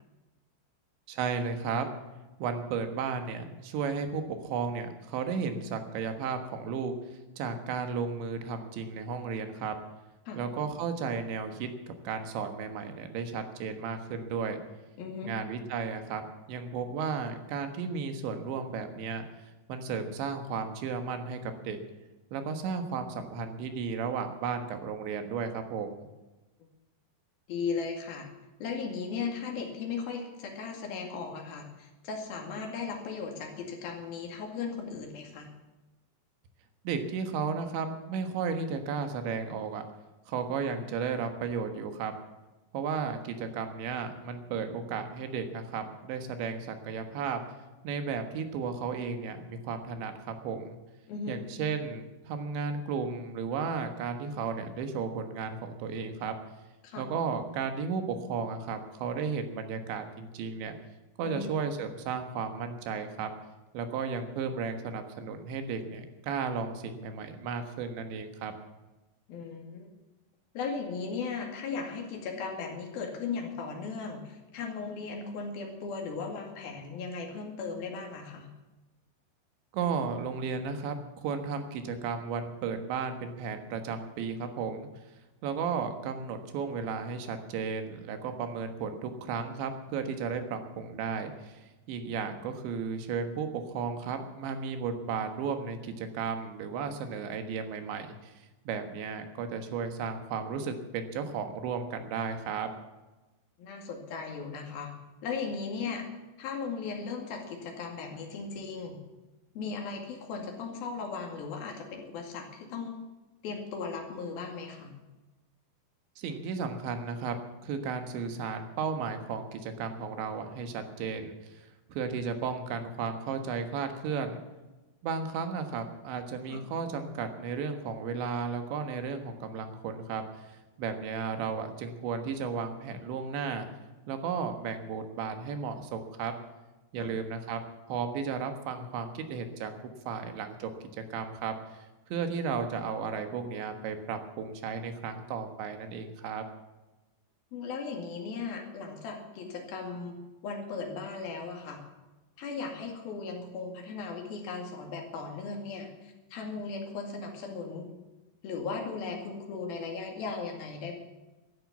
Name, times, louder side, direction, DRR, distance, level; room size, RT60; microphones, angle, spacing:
voice 1, 1.1-1.9 2.4-7.0 7.4-9.8 10.4-14.6 15.2-16.2 16.5-19.3 19.7-21.8 22.3-25.9 36.9-39.8 40.3-42.1 42.7-47.4 47.8-50.8 51.3-56.4 57.0-60.8 61.2-63.3 63.7-68.5 79.7-84.8 85.4-98.3 98.7-102.7 116.2-117.4 117.6-124.4 125.0-133.7 134.1-136.3 136.9-137.6 137.9-139.7 140.1-140.7 141.1-146.5, right 5 dB, 90° right, 7 dB, 3.8 m, -34 dB
voice 2, 15.0-15.4 27.5-28.3 28.6-35.5 51.1-51.5 56.8-57.1 61.2-61.5 69.3-69.9 70.5-78.5 103.6-104.9 105.2-106.1 106.4-109.0 109.6-113.0 113.4-114.9 126.5-126.6 137.0-137.1 147.5-151.8 152.4-157.9 158.4-161.0, left 5 dB, 60° left, 2 dB, 3.9 m, -37 dB
13.0 x 11.0 x 8.3 m, 1.1 s
omnidirectional pair, 5.0 m